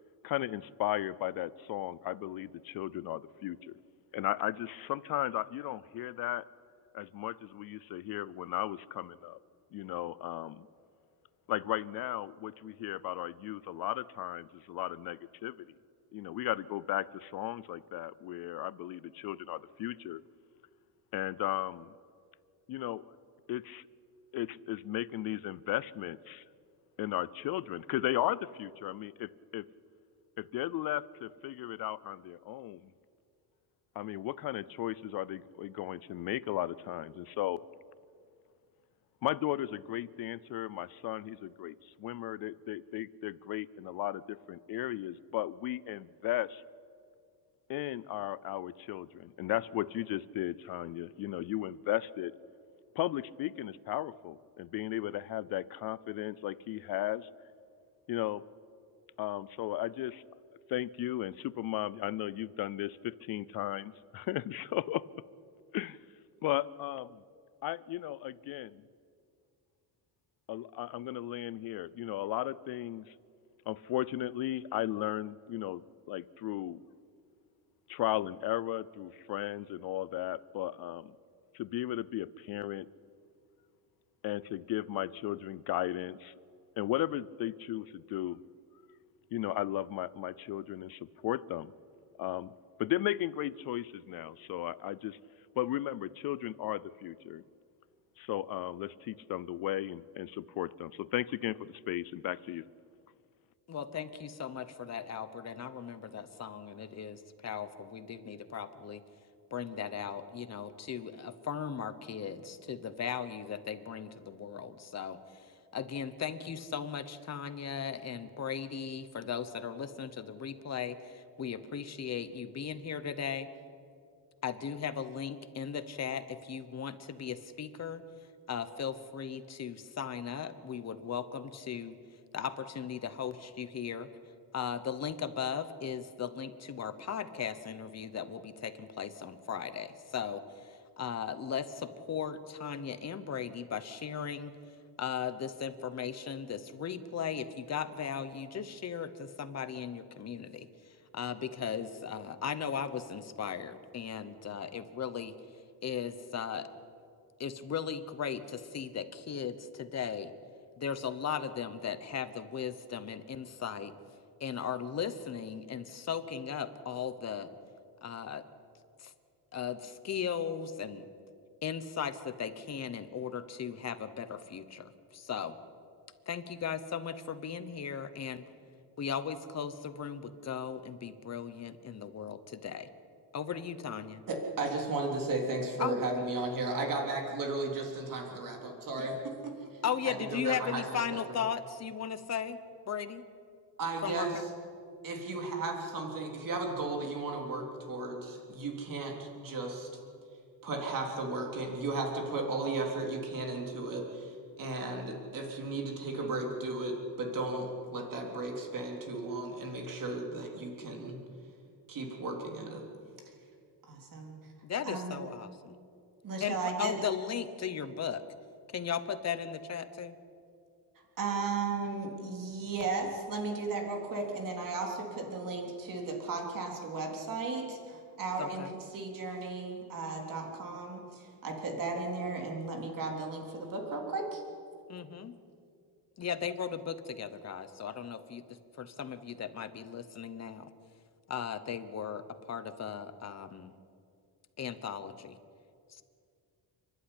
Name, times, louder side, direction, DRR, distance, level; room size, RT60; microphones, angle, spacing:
voice 1, 0.2-3.8 4.1-6.4 6.9-9.4 9.7-10.7 11.5-15.7 16.1-20.2 21.1-21.9 22.7-23.0 23.5-23.9 24.3-26.4 27.0-29.7 30.4-32.9 34.0-37.6 39.2-46.6 47.7-52.3 53.0-57.3 58.1-58.4 59.2-60.2 60.7-65.0 65.7-66.0 66.4-67.2 67.6-68.8 70.5-73.1 73.7-76.8 77.9-81.2 81.5-82.9 84.2-86.3 86.8-88.4 89.3-91.7 92.2-92.5 92.8-95.2 95.6-97.4 98.2-102.7, left 15 dB, 55° left, 19 dB, 0.5 m, -35 dB
voice 2, 103.7-109.0 109.5-115.5 115.7-123.5 124.4-128.0 128.5-132.0 132.3-134.1 134.5-144.5 145.0-150.7 151.1-155.3 155.8-156.7 157.4-160.3 160.8-163.9 164.4-167.5 168.0-168.4 169.0-169.1 169.5-171.0 171.6-175.5 176.3-178.4 179.0-182.9 183.3-184.2 185.8-186.3 189.8-192.6 192.9-193.2 194.0-194.4 214.6-215.7 216.4-218.2 218.7-220.1 228.4-228.7 234.9-235.3 236.2-240.7 241.3-243.7 244.6-245.4 245.9-246.0, left 7 dB, 35° left, 12 dB, 1.0 m, -37 dB
voice 3, 184.3-190.8 191.1-191.4 193.8-194.3 195.0-199.9 200.6-211.2 211.9-212.8 213.8-214.3 214.8-215.2 216.2-217.0 221.2-234.4, right 3 dB, 45° right, 2 dB, 3.7 m, -35 dB
30.0 x 12.0 x 10.0 m, 2.4 s
cardioid pair, 175°, 44 cm